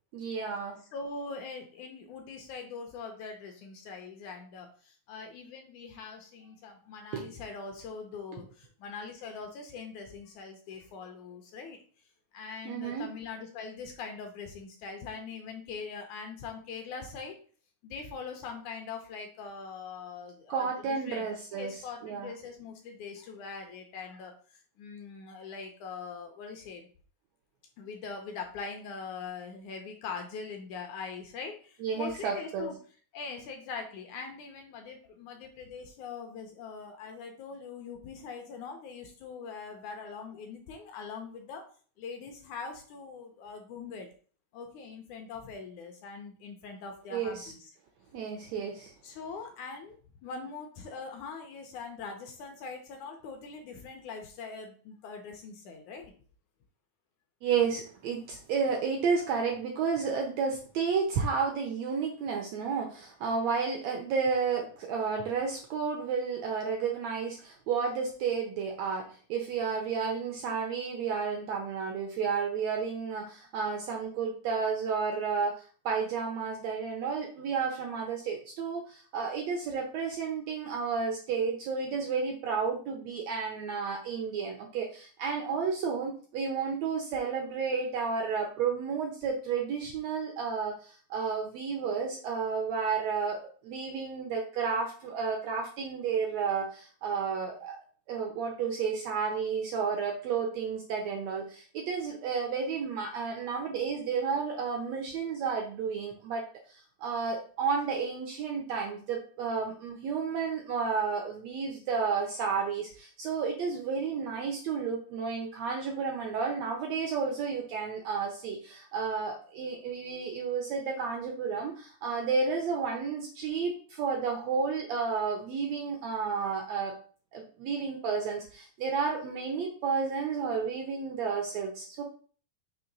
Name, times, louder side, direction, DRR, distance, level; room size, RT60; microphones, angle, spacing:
voice 1, 0.1-0.8 7.1-7.3 12.6-13.1 20.5-21.7 22.0-22.3 31.8-32.7 47.1-47.5 48.1-48.9 57.4-97.8 98.1-126.9 127.3-132.0, right 5 dB, 80° right, 2 dB, 1.5 m, -32 dB
voice 2, 0.9-11.8 12.3-17.4 17.8-24.3 24.8-26.8 27.8-32.8 33.1-41.6 42.0-44.1 44.5-47.7 49.0-56.1, left 5 dB, 75° left, 4 dB, 1.9 m, -42 dB
5.9 x 3.1 x 5.2 m, 0.42 s
omnidirectional pair, 4.0 m